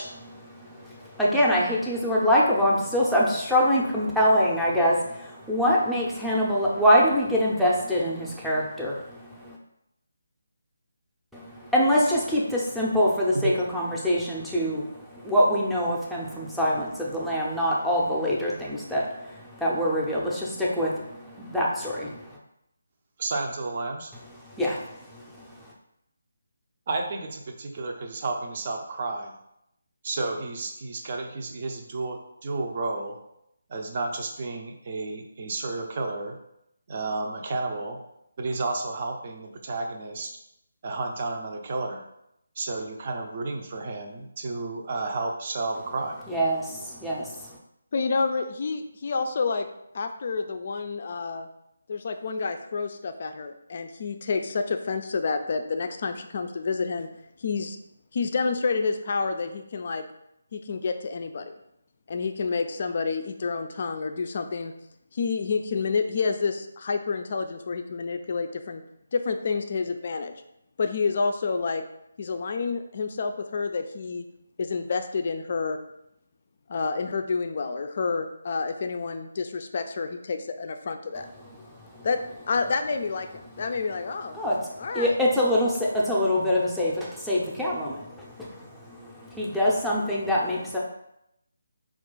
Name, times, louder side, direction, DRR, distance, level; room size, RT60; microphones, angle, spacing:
voice 1, 0.0-9.6 11.3-22.4 24.4-25.7 46.3-47.6 81.7-82.1 84.3-90.8, equal, ahead, -7 dB, 0.6 m, -25 dB
voice 2, 23.2-24.1 26.9-29.3 30.0-33.2 33.7-36.4 36.9-38.0 38.4-40.4 40.8-42.0 42.6-46.2, right 3 dB, 40° right, 3 dB, 0.6 m, -31 dB
voice 3, 47.9-49.7 49.9-51.5 51.9-57.1 57.4-57.8 58.1-60.0 60.5-61.5 62.1-64.7 65.1-68.8 69.1-70.3 70.8-71.8 72.2-74.3 74.6-75.8 76.7-81.3 82.0-82.2 82.5-84.4 84.8-85.2, left 4 dB, 45° left, 7 dB, 0.4 m, -29 dB
4.5 x 2.4 x 3.8 m, 0.81 s
figure-of-eight pair, 150°, 0 cm